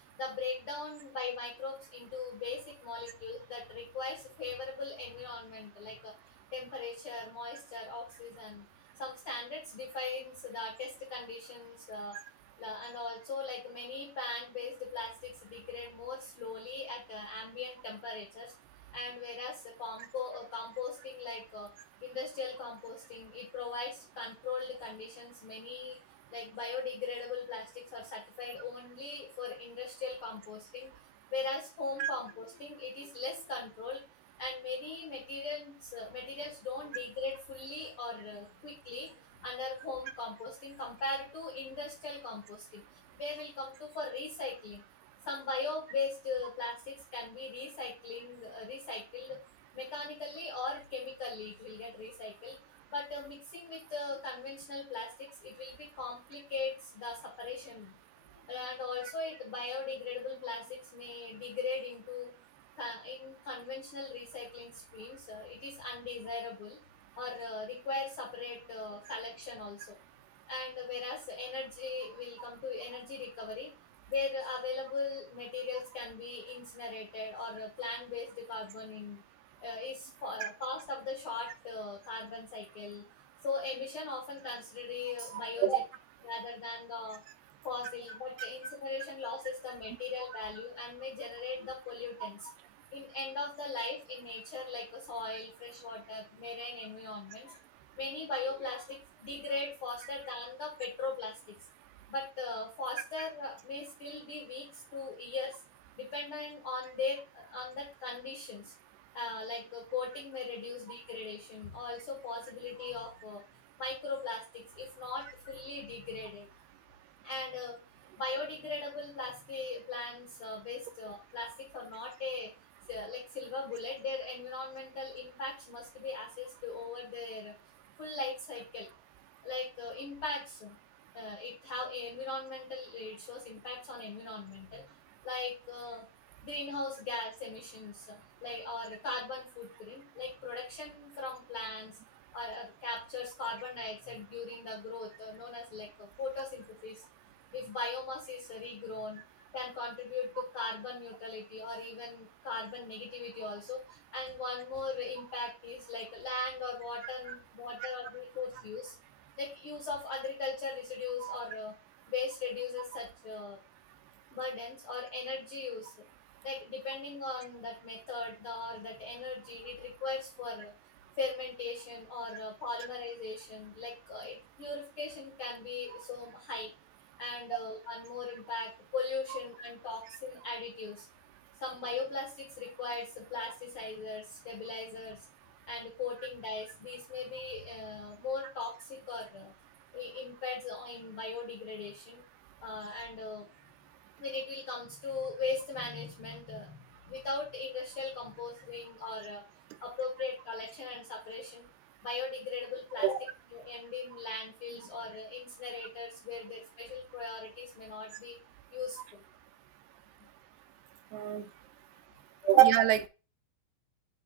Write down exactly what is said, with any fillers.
The breakdown by microbes into basic molecules that requires favorable environment like uh, temperature, moisture, oxygen. Some standards defines the test conditions, uh, la- and also like many plant-based plastics degrade more slowly at uh, ambient temperatures. And whereas the compo- uh, composting like uh, industrial composting, it provides controlled conditions. Many like biodegradable plastics are certified only for industrial composting, whereas home composting it is less controlled, and many materials uh, materials don't degrade fully or uh, quickly under home composting compared to industrial composting. Where will come to for recycling. Some bio-based uh, plastics can be recycling uh, recycled mechanically or chemically. It will get recycled, but uh, mixing with uh, conventional plastics it will be complicates the separation. And also it biodegradable plastics may degrade into co- in conventional recycling streams. Uh, it is undesirable or uh, requires separate uh, collection also. And whereas energy will come to energy recovery, where available materials can be incinerated or uh, plant-based carbon uh, is fa- fast of the short uh, carbon cycle. So emission often considered uh, biogenic rather than the fossil, but incineration loses the material value and may generate the pollutants. In end of the life in nature, like a soil, fresh water, marine environments, many bioplastics degrade faster than the petroplastics. But uh, faster uh, may still be weeks to years, depending on their on the conditions. Uh, like uh, coating may reduce degradation. Also, possibility of uh, microplastics if not fully degraded. And uh, biodegradable plastic plants uh, based uh, plastics are not a si- like silver bullet. Their environmental impacts must be assessed over their full life cycle. Like uh, impacts, uh, it have environmental, it shows impacts on environmental, like uh, greenhouse gas emissions, uh, like or carbon footprint, like production from plants or uh, captures carbon dioxide during the growth, uh, known as like uh, photosynthesis. If biomass is regrown, can contribute to carbon neutrality or even carbon negativity also. And one more impact is like land or water water or resource use, like use of agriculture residues or uh, waste reduces such uh, burdens. Or energy use, like depending on that method the, or that energy it requires for fermentation or uh, polymerization, like uh, it- purification can be so high. And uh, one more impact, pollution and toxin additives. Some bioplastics requires plasticizers, stabilizers, and coating dyes. These may be uh, more toxic or uh, i- impairs in biodegradation. Uh, and uh, when it will comes to waste management, uh, without industrial composting or uh, appropriate collection and separation, biodegradable plastic end in landfills or uh, incinerators where their special priorities may not be useful. Uh, yeah, like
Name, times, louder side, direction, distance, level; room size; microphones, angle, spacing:
voice 1, 0.2-6.1 6.5-8.6 9.0-12.2 12.6-18.5 18.9-21.7 22.0-26.0 26.3-30.9 31.3-34.0 34.4-44.8 45.3-49.4 49.7-52.6 52.9-58.0 58.5-62.3 62.8-66.8 67.2-70.0 70.5-73.7 74.1-79.2 79.6-83.0 83.4-85.8 86.2-87.2 87.6-92.5 92.9-97.6 97.9-101.6 102.1-105.6 106.0-108.7 109.1-113.4 113.8-116.5 117.2-117.8 118.2-122.5 122.9-127.5 128.0-128.9 129.4-130.8 131.1-134.8 135.2-136.1 136.4-142.0 142.3-147.0 147.5-149.2 149.5-158.9 159.4-161.7 162.1-163.6 164.3-166.0 166.4-170.7 171.2-176.7 177.2-181.1 181.6-185.2 185.7-189.5 189.9-192.2 192.6-193.5 194.2-199.4 199.8-201.7 202.0-203.2 203.5-208.4 208.7-209.2 210.2-210.3 212.4-212.6, left 4 dB, 75° left, 1.2 m, -39 dB
voice 2, 211.1-211.5 212.5-213.1, right 13 dB, 85° right, 2.5 m, -24 dB
9.2 x 4.6 x 2.3 m
omnidirectional pair, 4.7 m